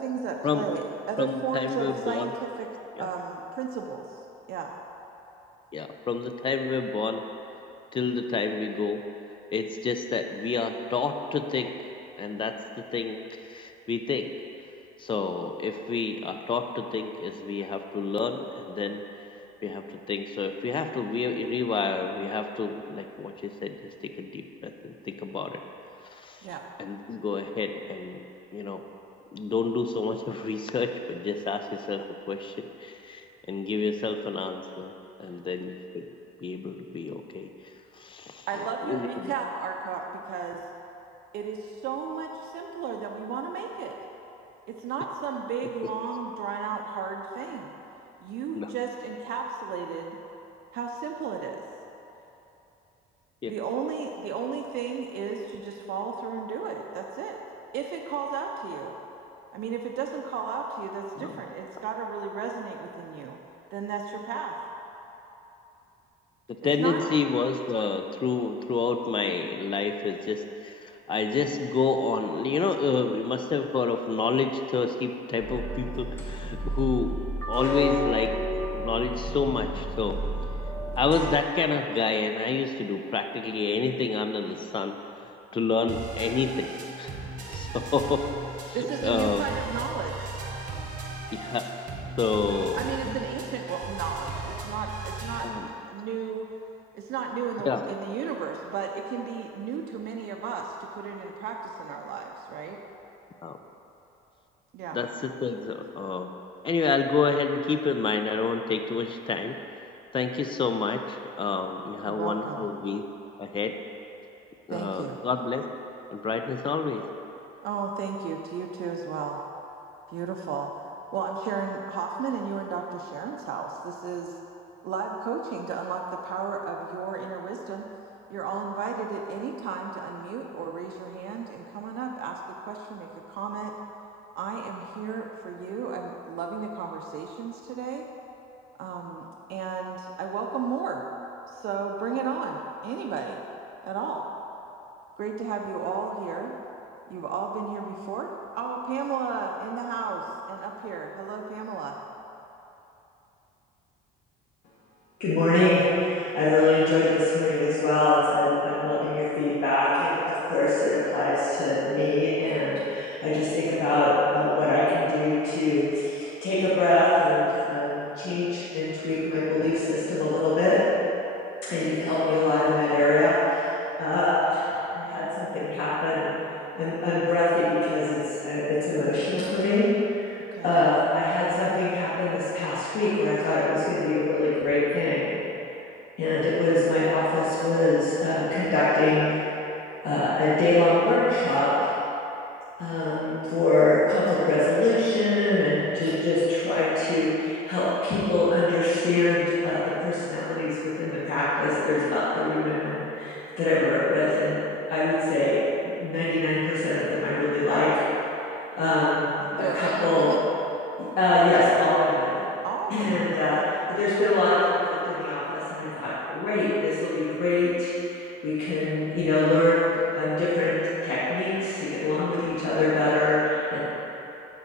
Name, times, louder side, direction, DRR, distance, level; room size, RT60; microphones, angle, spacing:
voice 1, 0.0-2.7 3.0-4.2 4.5-4.7 26.4-26.6 38.5-40.6 41.3-44.0 44.7-47.7 48.2-50.2 50.7-51.6 53.5-57.4 57.7-58.9 59.5-63.4 63.7-64.5 66.6-67.0 88.7-90.3 92.8-95.6 95.9-96.5 96.9-102.8 104.7-105.0 112.1-112.7 114.7-115.2 117.6-119.4 120.1-120.7 121.1-124.3 124.8-127.9 128.3-133.7 134.4-138.1 138.8-141.0 141.5-143.4 143.8-144.2 145.2-146.5 147.1-152.0 180.5-180.7 209.6-210.4 212.6-213.2 213.6-213.7, right 6 dB, 70° right, 2 dB, 0.6 m, -33 dB
voice 2, 1.2-2.3 3.0-3.1 5.7-7.2 7.9-9.0 9.5-11.7 12.2-12.5 12.9-13.2 13.5-14.2 15.0-19.0 19.6-23.7 24.2-24.4 24.8-25.6 26.8-28.2 28.5-28.8 29.3-31.6 31.9-32.5 33.1-33.2 33.5-34.9 35.2-35.8 36.4-37.5 38.1-38.2 38.9-39.1 48.6-48.7 53.4-53.5 61.2-61.3 66.6-70.4 71.1-77.1 77.5-78.3 78.7-80.2 81.0-84.9 85.5-86.7 87.0-87.1 87.5-88.2 88.7-88.8 89.0-89.4 91.3-91.6 92.2-92.8 95.4-95.6 97.7-97.8 103.4-103.6 104.9-106.3 106.6-109.5 110.1-111.0 111.4-113.0 113.4-113.7 114.7-115.6 116.1-117.0, left 5 dB, 30° left, 7 dB, 0.5 m, -28 dB
sound 1, 75.4-81.3, equal, 15° left, 1.6 m, -31 dB
sound 2, 85.9-95.5, right 3 dB, 50° right, 1.3 m, -37 dB
voice 3, 155.2-170.8 171.7-176.3 176.7-185.3 186.2-189.5 190.0-191.9 192.8-204.6 204.9-205.6 206.0-208.1 208.5-210.3 211.2-212.4 212.9-213.6 213.9-220.7 221.0-223.8, left 2 dB, 75° left, -11 dB, 1.9 m, -24 dB
12.5 x 4.6 x 4.1 m, 3.0 s
cardioid pair, 110°, 17 cm